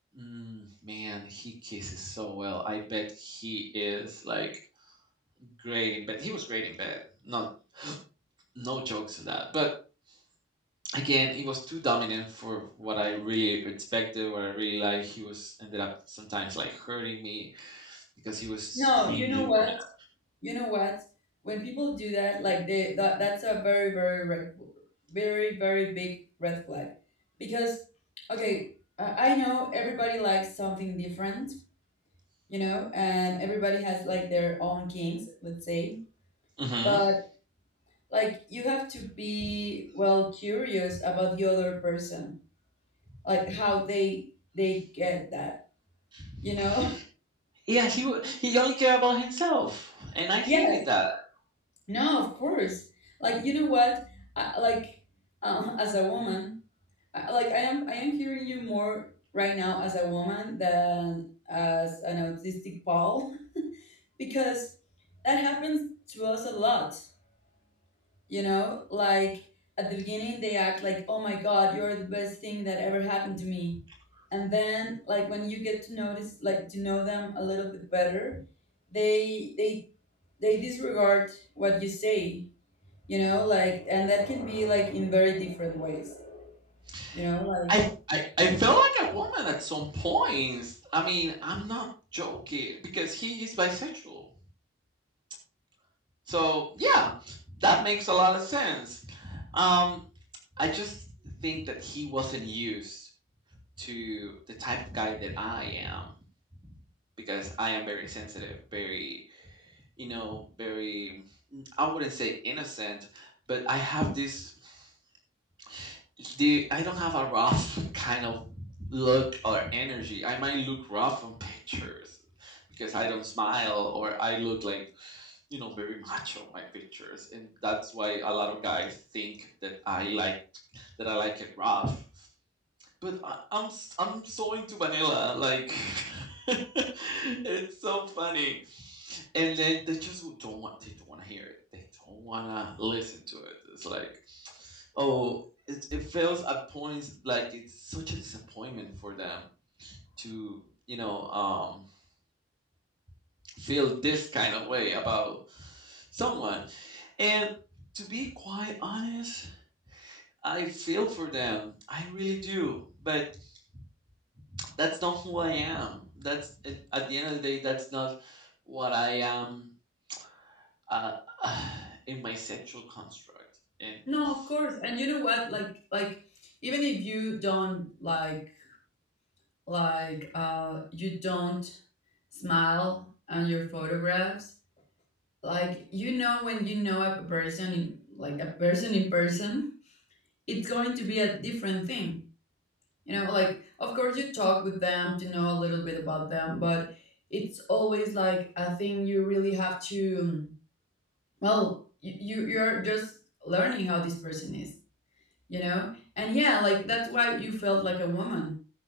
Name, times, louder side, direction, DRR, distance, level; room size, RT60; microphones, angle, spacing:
voice 1, 0.1-4.5 5.6-7.0 7.2-7.5 7.7-7.9 8.6-9.7 10.9-19.5 19.7-19.8 36.6-37.0 39.4-39.5 46.1-46.3 46.6-47.0 47.7-51.2 74.1-74.2 86.9-87.3 87.7-91.9 92.1-94.2 96.3-100.0 100.6-101.0 101.4-103.1 103.8-106.1 107.3-109.5 110.0-111.2 111.5-114.9 115.7-122.1 122.4-130.3 130.7-132.0 133.0-141.8 142.1-145.3 145.7-149.4 149.8-150.6 150.9-151.8 153.6-157.5 157.9-159.5 159.9-163.2 164.6-166.4 166.6-169.7 170.1-170.3 170.9-173.2 173.8-173.9, right 1 dB, 25° right, 1 dB, 2.9 m, -31 dB
voice 2, 18.7-19.8 20.4-21.0 21.4-24.6 25.1-26.9 27.4-27.8 28.2-28.7 29.0-31.6 32.5-36.0 36.8-37.2 38.1-42.3 43.2-44.2 44.5-45.5 46.4-47.0 50.4-50.8 51.9-52.8 53.2-54.0 54.4-54.9 55.4-56.5 57.1-59.0 59.3-63.7 64.2-64.7 65.2-67.0 68.3-69.4 69.8-73.8 74.3-78.4 78.9-79.8 80.4-82.4 83.1-86.5 87.1-87.7 174.1-176.2 176.6-178.4 179.7-181.8 182.3-184.5 185.4-189.7 190.5-192.2 193.1-196.9 197.3-200.5 201.4-203.1 203.4-204.7 205.5-208.5, left 1 dB, 40° left, -1 dB, 4.9 m, -29 dB
14.5 x 12.5 x 2.7 m, 0.32 s
head